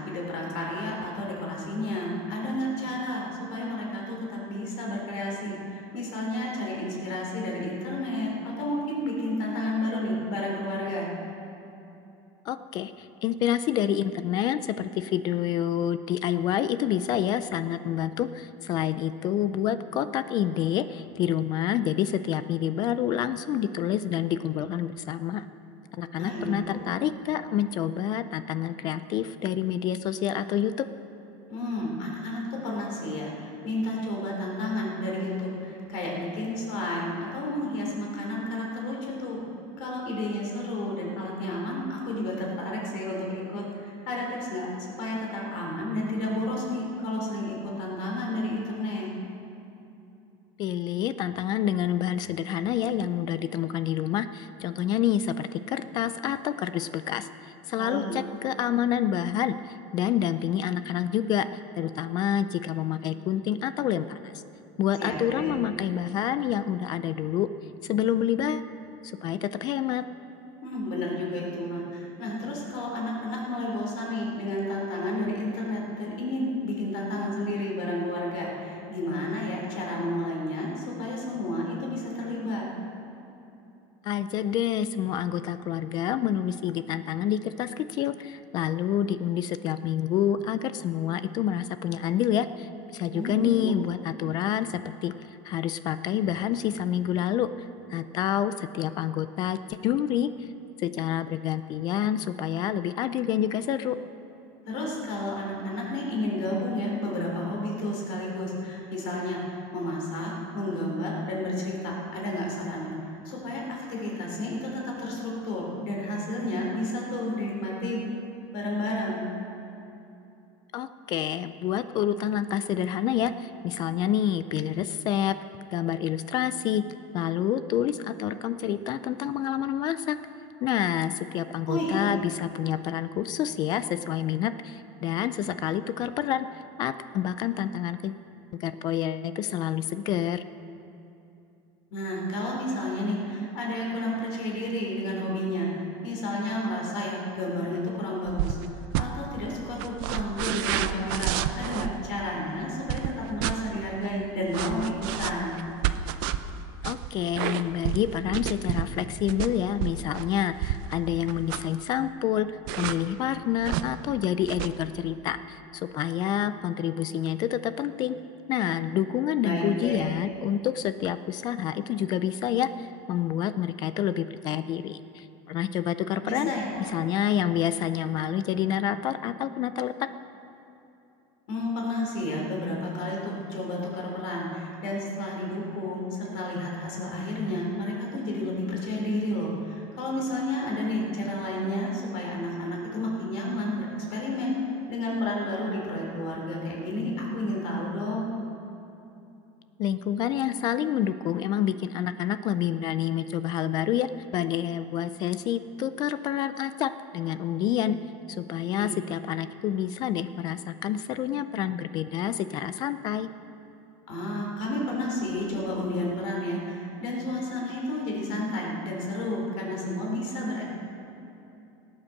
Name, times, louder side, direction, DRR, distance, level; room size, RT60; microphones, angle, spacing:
voice 1, 0.0-11.1 26.2-26.8 31.5-39.4 39.8-49.1 57.8-58.2 65.0-65.6 70.6-82.7 93.1-93.7 104.7-118.2 118.5-119.3 131.7-132.2 141.9-155.6 169.4-170.1 176.2-176.8 181.5-194.5 194.9-198.3 214.1-220.7, left 1 dB, 60° left, -1 dB, 3.6 m, -31 dB
voice 2, 12.5-25.5 25.9-30.9 50.6-61.5 61.8-64.4 64.8-67.5 67.8-68.6 69.0-70.0 84.0-95.1 95.4-100.5 100.8-104.0 120.7-125.4 125.7-126.8 127.1-130.2 130.6-136.5 136.8-138.2 138.6-140.4 156.8-162.5 162.8-168.2 168.5-176.5 176.9-180.1 199.8-208.0 208.3-213.3, left 11 dB, 35° left, 13 dB, 0.4 m, -28 dB
sound 1, 148.3-148.7 148.9-149.1 149.8-152.0 152.9-153.6 154.5-160.9 161.3-161.7 162.7-162.9 163.6-163.8 164.4-164.7, right 13 dB, 65° right, 0.6 m, -29 dB
18.5 x 8.8 x 6.5 m, 2.8 s
cardioid pair, 175°, 12 cm